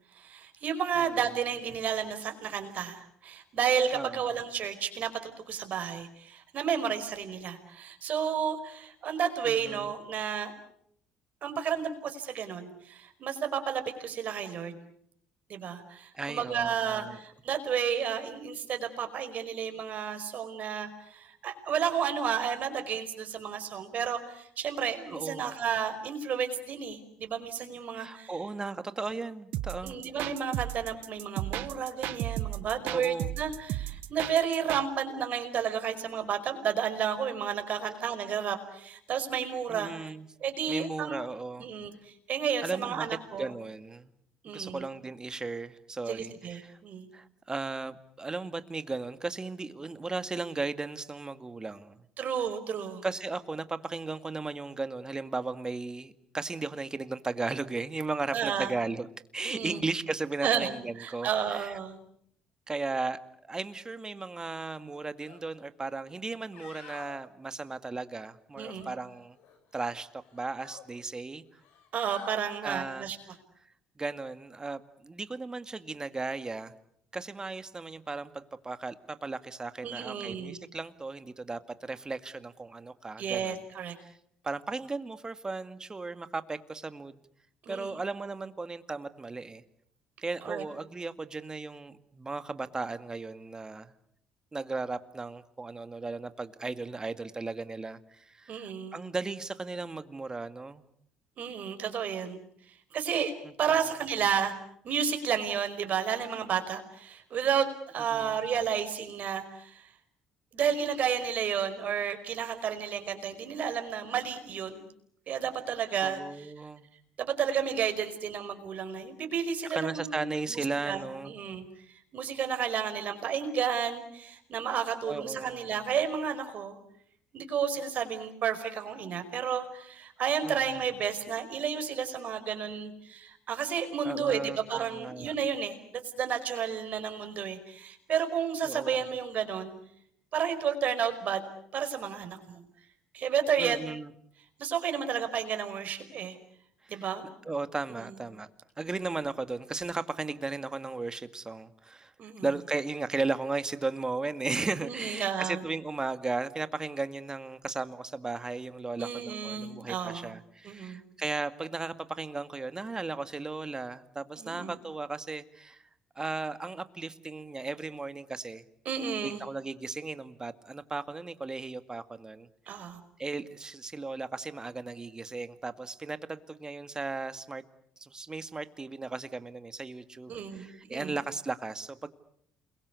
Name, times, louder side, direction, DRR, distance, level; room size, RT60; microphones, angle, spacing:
voice 1, 0.1-10.5 11.4-14.8 15.5-28.4 29.1-29.2 29.8-40.1 40.4-41.2 41.6-43.5 44.4-44.8 46.1-47.1 52.2-53.0 58.3-58.7 59.4-59.8 60.4-60.7 61.0-62.0 68.6-69.0 71.9-73.2 79.8-80.6 83.2-83.9 87.6-87.9 90.5-90.6 98.5-99.0 101.4-102.4 102.7-103.3 103.6-104.5 104.8-109.8 110.5-114.8 115.3-116.5 117.2-126.8 127.3-139.7 140.3-141.5 141.7-142.6 143.1-143.8 144.6-146.4 146.9-147.3 147.9-148.1 152.2-152.5 154.8-155.6 159.0-160.3 160.6-161.0 164.4-164.8 168.9-169.4 172.7-173.0 180.3-181.1, right 7 dB, 55° right, 8 dB, 5.1 m, -32 dB
voice 2, 3.9-4.4 9.5-9.9 16.1-17.2 25.1-25.6 27.9-30.0 32.9-33.3 37.8-37.9 39.7-40.3 40.7-41.7 42.6-44.1 44.5-46.8 47.1-52.0 53.0-61.8 62.7-69.4 69.7-71.6 72.6-73.1 74.0-76.7 77.1-83.6 84.0-84.2 84.4-87.2 87.7-89.6 90.2-93.9 94.5-100.9 103.4-103.5 108.1-108.4 116.0-116.9 119.7-121.5 125.1-125.7 130.4-130.8 134.0-135.3 138.7-139.1 143.6-144.1 146.8-147.1 147.5-148.5 148.8-152.1 152.4-165.8 166.2-168.6 169.2-172.5 173.2-177.6 178.0-182.1, right 3 dB, 25° right, 11 dB, 2.0 m, -36 dB
sound 1, 29.5-34.9, right 14 dB, 75° right, 1.0 m, -34 dB
sound 2, 65.2-65.4 65.8-65.9 66.4-67.2 68.6-69.6 69.9-70.8 71.6-72.4 74.1-74.3, left 6 dB, 75° left, 6.1 m, -49 dB
28.5 x 22.5 x 8.4 m, 0.70 s
supercardioid pair, 70°, 3 cm